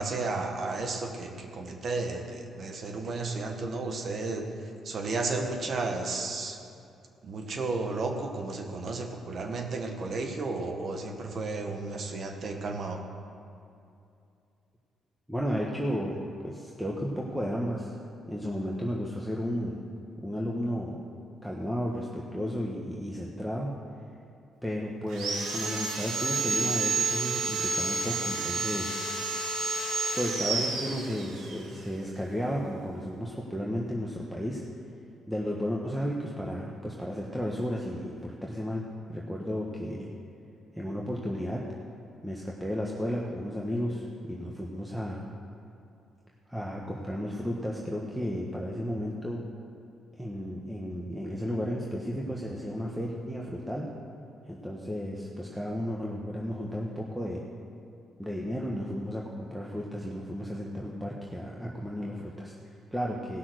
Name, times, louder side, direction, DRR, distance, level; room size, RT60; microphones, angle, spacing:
voice 1, 0.0-4.4 4.8-6.6 7.2-13.0, right 3 dB, 55° right, 3 dB, 1.7 m, -33 dB
voice 2, 15.3-16.2 16.4-17.9 18.3-19.8 20.2-21.0 21.4-23.7 24.6-29.0 30.1-34.6 35.3-40.1 40.7-41.6 42.2-45.2 46.5-49.4 50.2-53.9 54.5-57.4 58.2-63.4, equal, 5° right, -3 dB, 1.5 m, -33 dB
Sawing, 25.1-31.6, right 3 dB, 85° right, 1.9 m, -30 dB
17.5 x 6.0 x 6.4 m, 2.6 s
supercardioid pair, 60°, 0 cm